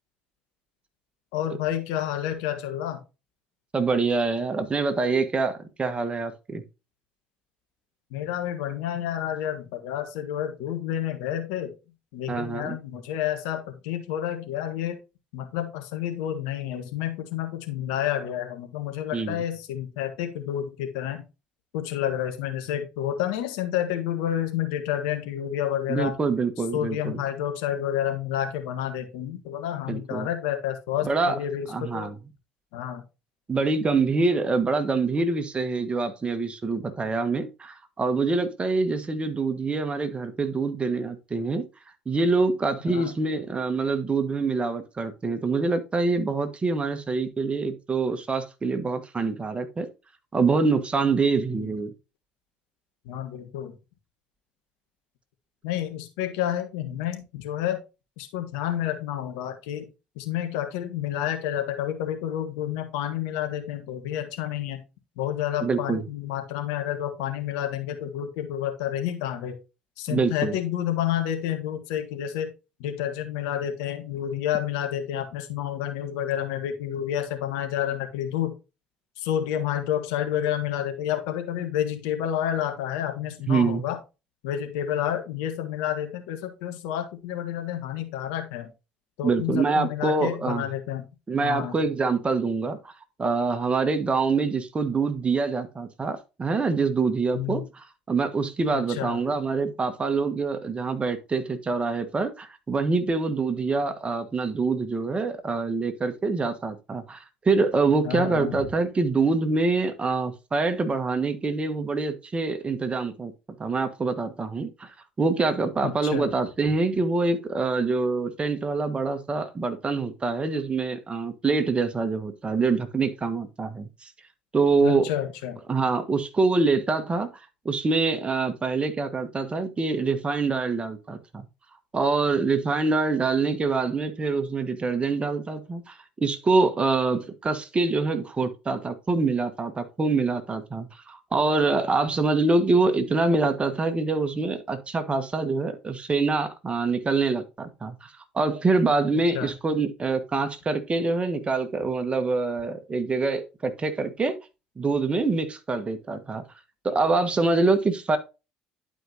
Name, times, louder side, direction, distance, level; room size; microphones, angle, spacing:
voice 1, 1.3-3.0 8.1-11.7 12.1-15.0 15.3-21.2 21.7-26.1 26.7-31.7 31.9-32.1 32.7-33.0 42.8-43.1 51.5-51.7 53.0-53.7 55.6-57.8 58.2-59.9 60.1-64.8 65.2-69.6 70.0-72.5 72.8-78.5 79.2-84.0 84.4-88.7 89.2-91.0 91.4-91.7 97.3-97.7 98.7-99.2 108.0-108.7 115.8-116.3 124.8-125.6 149.3-149.5, left 11 dB, 75° left, 1.5 m, -29 dB
voice 2, 3.7-6.6 12.3-12.8 19.1-19.4 25.9-27.2 29.9-30.3 31.0-31.4 31.7-32.1 33.5-41.7 42.0-49.9 50.3-51.9 65.6-66.0 70.1-70.5 83.5-83.8 89.2-90.6 91.3-92.9 93.2-113.3 113.6-114.9 115.2-124.1 124.5-125.0 125.7-127.3 127.6-131.4 131.9-154.4 154.8-156.4 156.8-158.2, right 3 dB, 25° right, 1.5 m, -25 dB
11.0 x 5.1 x 2.9 m
hypercardioid pair, 60°, 4 cm